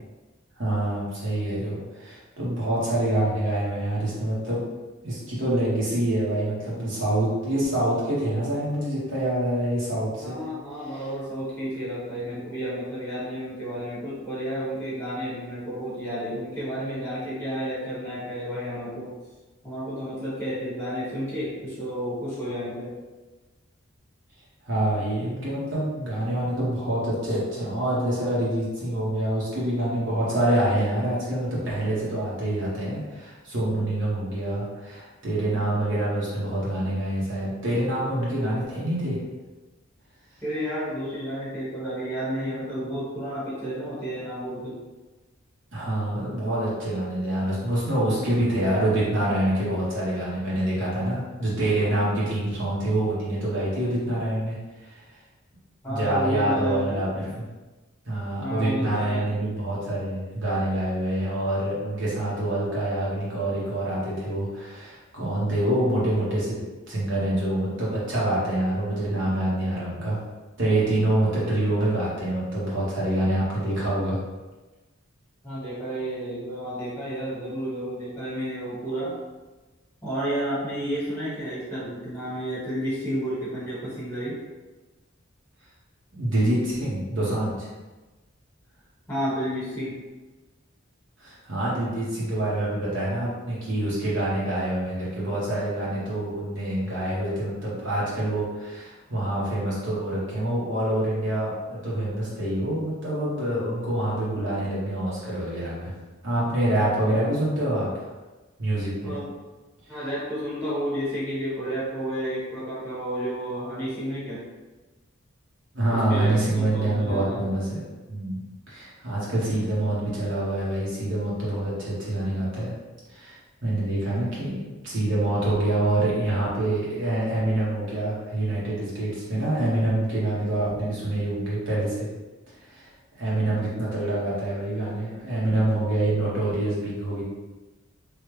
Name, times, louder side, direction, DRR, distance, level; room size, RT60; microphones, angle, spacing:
voice 1, 0.6-4.6 5.0-10.4 24.6-39.2 45.7-54.6 54.8-54.9 55.9-57.2 58.0-66.6 66.9-70.2 70.6-74.2 86.1-87.7 91.2-105.9 106.2-108.1 108.6-109.2 109.9-110.0 115.7-118.4 118.7-122.7 123.1-132.1 132.7-132.9 133.2-137.2, right 1 dB, 65° right, -8 dB, 1.2 m, -26 dB
voice 2, 10.2-19.2 19.6-23.0 40.4-44.8 55.8-57.0 58.4-59.3 75.4-79.2 80.0-84.4 89.1-90.0 109.0-109.3 109.9-114.5 115.9-117.4, equal, 10° left, -10 dB, 1.3 m, -31 dB
3.2 x 2.4 x 3.2 m, 1.2 s
head